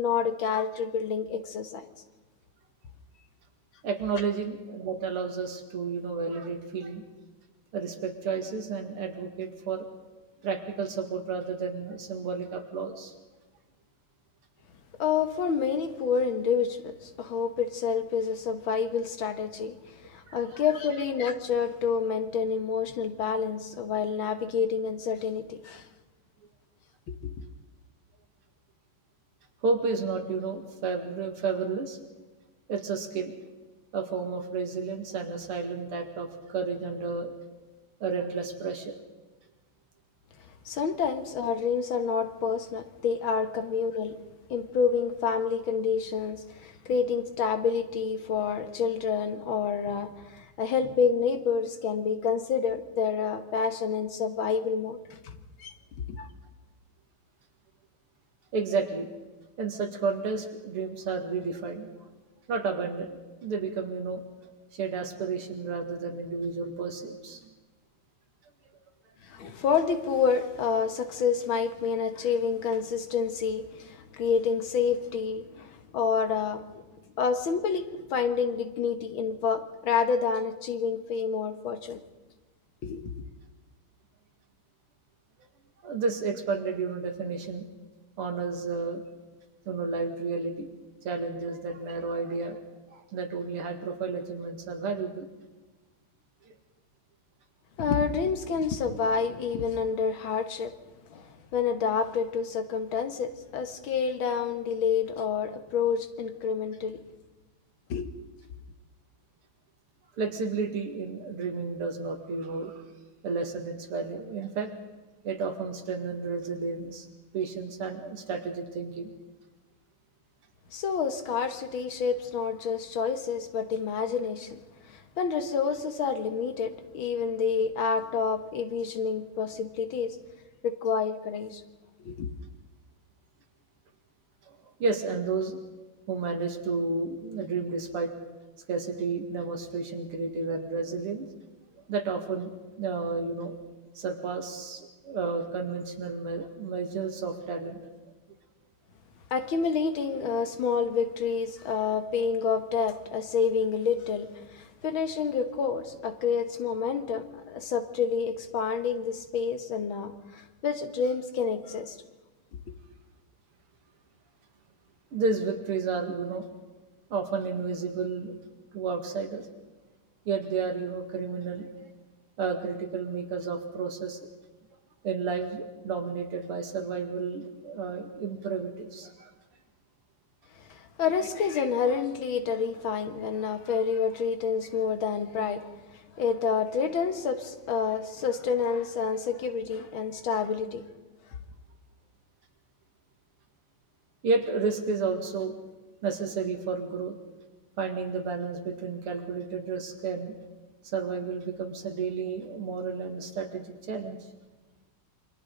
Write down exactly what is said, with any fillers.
not a character building exercise. Acknowledging that allows us to, you know, validate feeling, respect choices, and advocate for practical support rather than symbolic applause. Uh, for many poor individuals, hope itself is a survival strategy, uh, carefully nurtured to maintain emotional balance while navigating uncertainty. Hope is not, you know, favor- favorless. It's a skill, a form of resilience, and a silent act of courage under a relentless pressure. Sometimes our dreams are not personal, they are communal, improving family conditions, creating stability for children, or uh, uh, helping neighbors can be considered their uh, passion in survival mode. Exactly. In such contests, dreams are redefined, not abandoned. They become, you know, shared aspiration rather than individual pursuits. For the poor, uh, success might mean achieving consistency, creating safety, or uh, uh, simply finding dignity in work rather than achieving fame or fortune. This expanded, you know, definition honors, uh, you know, lived reality, challenges that narrow idea that only high-profile achievements are valuable. Uh, dreams can survive even under hardship when adapted to circumstances, uh, scaled down, delayed, or approached incrementally. Flexibility in dreaming does not, you know, lessen its value. In fact, it often strengthens resilience, patience, and strategic thinking. So, scarcity shapes not just choices but imagination. When resources are limited, even the act of envisioning possibilities require courage. Yes, and those who manage to dream despite scarcity, demonstration, creative, and resilience that often, uh, you know, surpass uh, conventional me- measures of talent. Accumulating uh, small victories, uh, paying off debt, uh, saving a little, finishing a course uh, creates momentum, uh, subtly expanding the space and uh, which dreams can exist. These victories are, you know, often invisible to outsiders, yet they are, you know, criminal, uh, critical makers of process in life dominated by survival uh, imperatives. A risk is inherently terrifying when uh, failure threatens more than pride. It uh, threatens subs- uh, sustenance and security and stability. Yet, risk is also necessary for growth. Finding the balance between calculated risk and survival becomes a daily moral and strategic challenge.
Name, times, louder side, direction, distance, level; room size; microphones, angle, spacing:
voice 1, 0.0-1.9 15.0-25.9 27.1-27.4 40.7-44.2 44.5-55.7 56.1-56.3 69.2-76.7 77.2-82.0 82.8-83.2 97.8-100.7 101.1-107.0 107.9-108.2 120.7-124.6 124.9-130.2 130.6-131.6 132.0-132.3 149.3-162.0 162.5-162.7 180.7-185.7 186.1-190.8, left 6 dB, 65° left, 2.0 m, -28 dB
voice 2, 3.8-7.0 7.7-9.9 10.4-13.1 20.3-20.6 29.6-32.0 32.7-33.3 33.9-37.3 38.0-38.9 43.6-43.7 58.5-59.1 59.6-61.9 62.5-64.2 64.7-67.5 85.8-87.7 88.2-89.0 89.7-90.7 91.0-92.6 92.9-95.3 96.4-96.5 110.2-112.8 113.2-114.7 115.2-117.1 117.3-119.1 134.5-135.6 136.1-138.1 138.7-141.3 141.9-143.6 143.9-147.8 165.1-166.5 167.1-168.4 168.7-169.5 170.3-171.7 172.4-174.2 175.0-179.3 194.2-195.6 196.0-197.2 197.8-200.4 200.8-204.3, right 4 dB, 85° right, 2.8 m, -31 dB
28.0 x 25.0 x 3.9 m
omnidirectional pair, 2.4 m